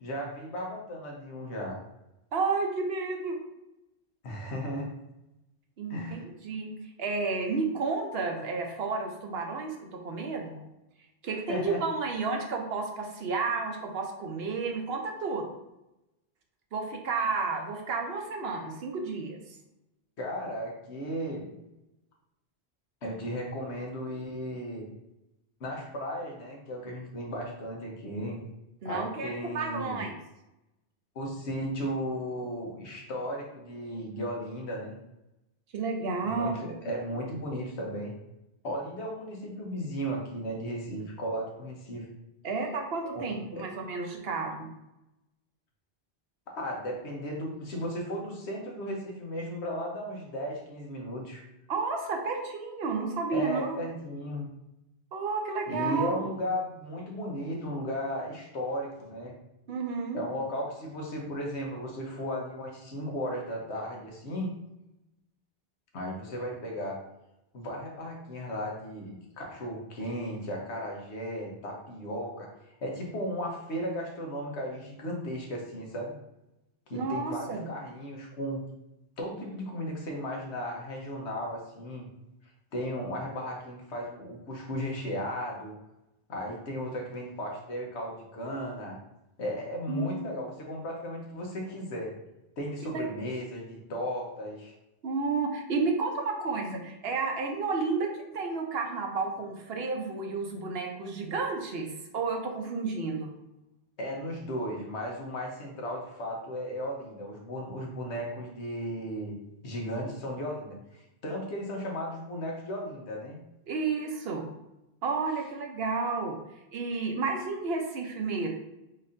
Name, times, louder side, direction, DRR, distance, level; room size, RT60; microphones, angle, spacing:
voice 1, 0.0-1.8 4.2-4.9 5.9-6.2 11.2-11.8 20.2-21.5 23.0-24.8 25.6-28.4 28.8-30.0 31.1-35.0 36.2-38.1 38.6-42.1 43.0-43.6 46.5-51.4 53.3-54.5 55.7-59.3 60.1-64.6 65.9-67.0 67.5-72.5 72.8-76.2 76.9-78.6 79.2-82.1 82.7-85.8 86.3-89.0 89.4-92.1 92.6-94.7 104.0-109.4 109.6-113.4, equal, 85° left, -1 dB, 1.3 m, -35 dB
voice 2, 2.3-3.4 5.8-6.7 7.0-10.6 11.2-15.4 16.7-19.4 28.8-30.1 35.7-36.5 42.4-44.7 51.7-53.8 55.1-56.2 59.7-60.2 76.9-77.7 89.9-90.3 92.9-93.0 95.0-101.9 102.1-103.3 113.7-114.4 115.0-116.4 116.7-118.5, right 4 dB, 65° right, 2 dB, 0.9 m, -31 dB
4.2 x 4.1 x 2.6 m, 0.91 s
omnidirectional pair, 1.1 m